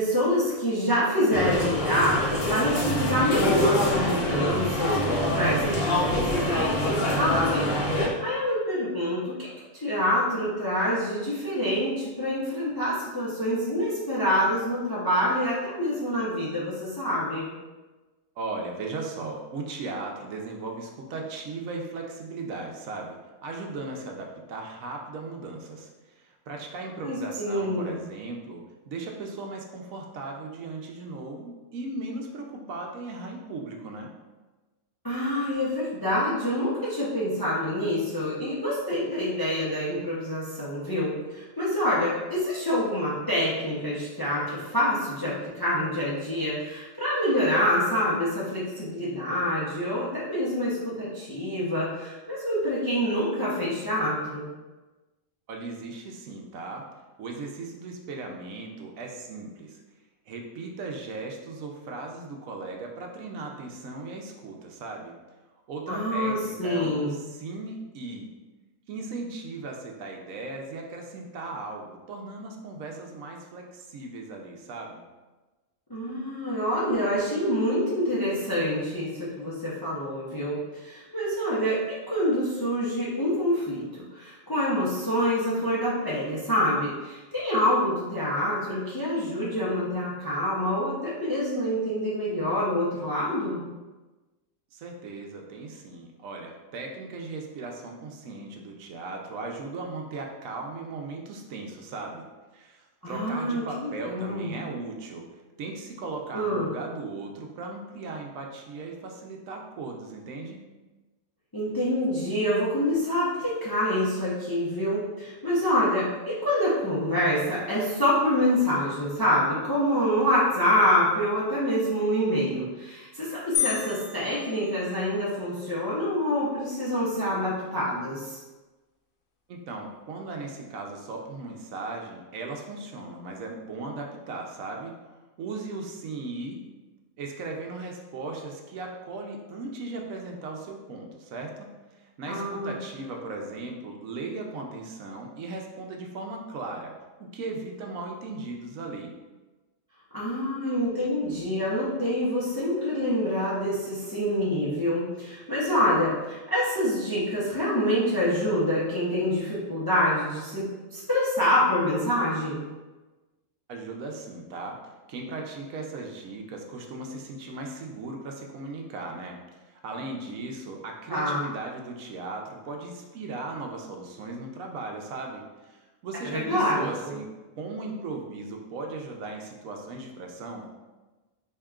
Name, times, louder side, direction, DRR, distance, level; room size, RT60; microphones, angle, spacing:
voice 1, 0.0-9.5 9.7-17.5 27.0-27.9 35.0-54.5 65.9-67.2 75.9-93.6 103.0-104.5 106.3-106.7 111.5-128.4 142.3-142.7 150.1-162.6 171.1-171.4 176.2-177.2, equal, 25° left, -7 dB, 0.5 m, -26 dB
sound 1, 1.3-8.1, left 1 dB, 55° left, 0.8 m, -25 dB
voice 2, 18.4-25.9 26.2-34.1 55.5-56.9 57.2-59.8 60.3-65.1 65.7-68.3 68.9-75.0 94.7-102.2 102.5-105.3 105.6-110.6 129.5-134.9 135.4-136.6 137.2-141.7 142.2-146.9 147.2-149.1 163.7-164.8 165.1-169.4 169.8-177.3 177.6-180.6, right 3 dB, 80° right, 1 dB, 1.0 m, -37 dB
sound 2, 123.5-125.3, left 9 dB, 90° left, 1.1 m, -31 dB
4.7 x 2.8 x 2.3 m, 1.2 s
omnidirectional pair, 1.4 m